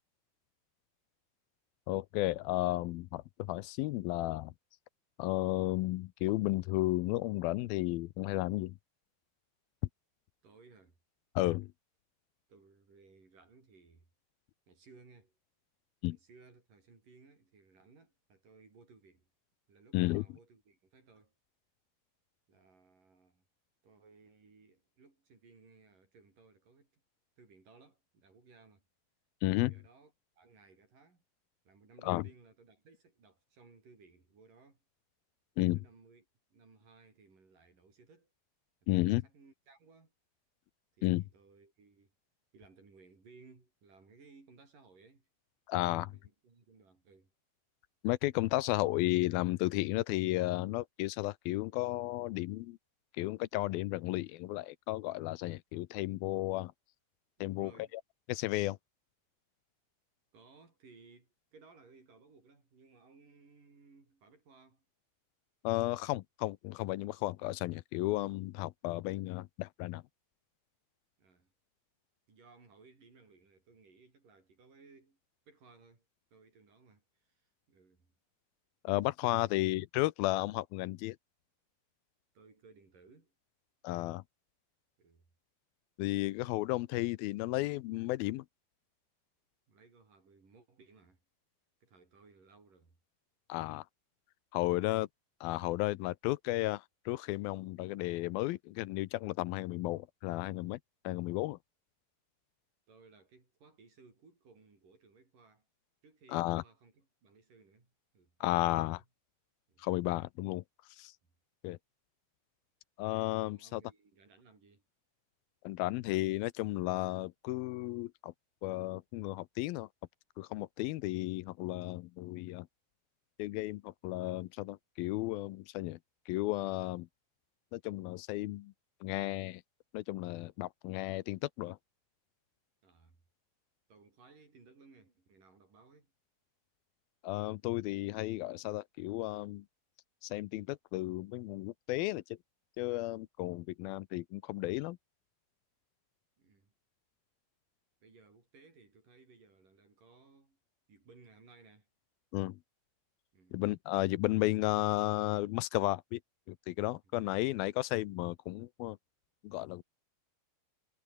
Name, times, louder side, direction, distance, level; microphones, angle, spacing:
voice 1, 1.9-4.5 5.2-8.8 11.4-11.7 16.0-16.2 19.9-20.2 29.4-29.8 32.0-32.3 35.6-35.8 38.9-39.2 41.0-41.2 45.7-46.1 48.0-52.8 53.1-56.7 57.4-57.7 58.3-58.8 65.6-70.0 78.8-81.2 83.8-84.2 86.0-88.5 93.5-93.9 94.5-95.1 95.4-100.8 101.0-101.6 106.3-106.6 108.4-109.0 109.8-110.6 110.9-111.1 111.6-111.8 113.0-113.8 115.6-118.3 118.6-119.9 120.4-122.7 123.4-126.0 126.3-127.1 127.7-128.7 129.0-129.6 129.9-131.8 137.2-139.7 140.2-142.4 142.8-145.0 152.3-152.6 153.5-156.2 156.5-159.0 159.4-159.8, left 18 dB, 80° left, 2.5 m, -33 dB
voice 2, 10.4-11.0 12.5-14.1 14.7-15.4 16.1-19.3 19.7-21.4 22.5-23.4 23.8-27.0 27.4-28.8 29.6-31.2 31.6-34.8 35.7-36.2 36.5-38.3 38.8-40.1 41.0-42.1 42.5-45.3 45.9-47.3 57.4-57.9 60.3-64.8 71.2-71.5 72.3-75.2 75.5-76.1 76.3-78.1 79.4-79.6 82.3-83.3 85.0-85.2 89.7-91.2 91.8-93.0 94.7-94.8 102.9-105.7 106.0-109.0 109.7-109.9 113.5-114.8 132.8-133.2 133.9-136.1 146.4-146.7 148.0-150.6 150.9-151.9 153.3-153.6 157.0-157.2, right 4 dB, 60° right, 8.2 m, -61 dB
omnidirectional pair, 4.3 m